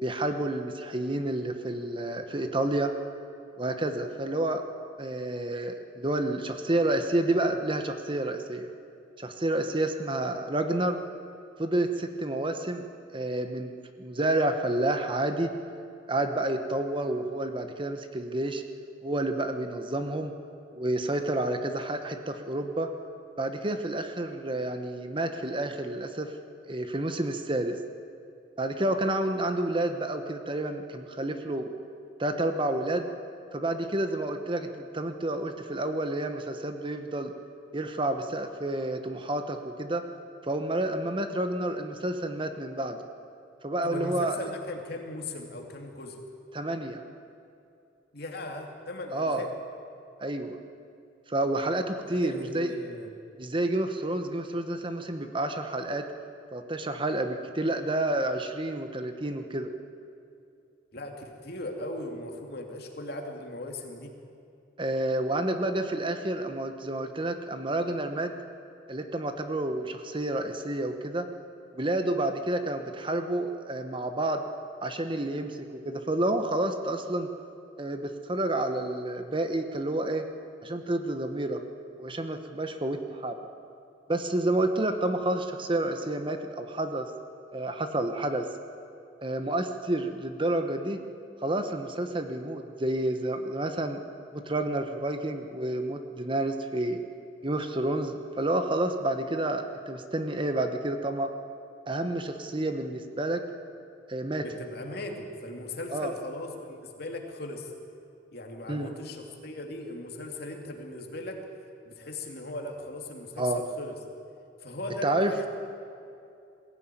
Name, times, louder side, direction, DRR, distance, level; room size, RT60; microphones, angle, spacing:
voice 1, 0.0-2.9 3.6-4.6 5.0-8.7 9.2-11.0 11.6-12.9 13.1-13.7 14.0-15.5 16.1-18.6 19.0-20.3 20.7-22.9 23.4-26.3 26.6-27.8 28.6-31.6 32.2-33.1 33.5-37.3 37.7-40.0 40.4-43.0 43.6-44.4 46.5-47.0 49.1-49.5 50.2-50.6 51.3-52.7 53.4-56.1 56.5-59.7 64.8-68.3 68.9-71.2 71.7-74.4 74.8-77.3 77.8-80.3 80.6-81.6 82.0-83.3 84.1-87.1 87.5-88.5 89.2-91.0 91.4-94.0 94.3-97.0 97.4-101.3 101.9-103.4 104.1-104.4 105.9-106.1 108.7-108.9 113.4-113.6 115.0-115.3, right 1 dB, 25° right, 7 dB, 1.1 m, -29 dB
voice 2, 43.8-46.2 48.1-49.5 52.1-53.1 60.9-64.1 104.4-107.7 108.3-111.4 111.8-114.0 114.6-115.5, left 2 dB, 55° left, 2 dB, 2.8 m, -38 dB
21.5 x 15.5 x 9.3 m, 2.6 s
head